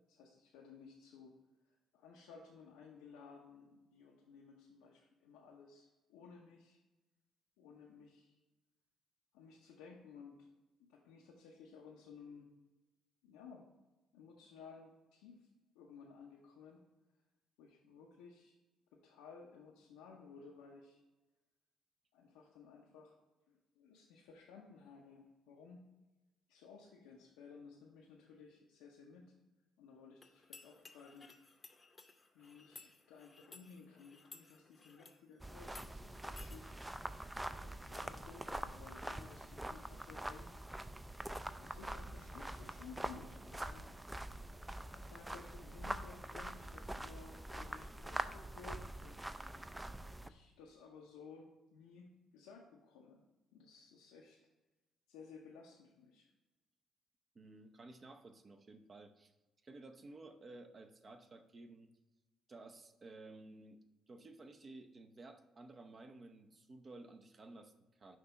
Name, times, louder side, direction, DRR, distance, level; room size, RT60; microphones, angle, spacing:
voice 1, 0.1-1.4 1.7-6.8 7.6-8.4 9.3-10.5 10.8-12.5 13.2-13.7 14.1-15.5 15.7-16.8 17.6-18.5 18.9-21.0 22.1-23.2 23.5-25.9 26.5-29.3 29.8-31.4 32.3-36.8 37.6-40.5 41.6-43.9 44.9-49.4 50.2-53.2 53.5-54.4 55.1-56.3, left 5 dB, 85° left, -2 dB, 0.6 m, -57 dB
sound 1, 30.2-35.2 35.7-35.9 36.4-36.6, left 3 dB, 30° left, 0.7 m, -58 dB
sound 2, 35.4-50.3, right 1 dB, 10° right, 0.4 m, -45 dB
voice 2, 57.3-59.3 59.6-61.9 62.5-63.8 64.1-68.2, right 2 dB, 40° right, 7 dB, 0.7 m, -55 dB
5.9 x 2.9 x 5.5 m, 1.1 s
supercardioid pair, 60°, 0 cm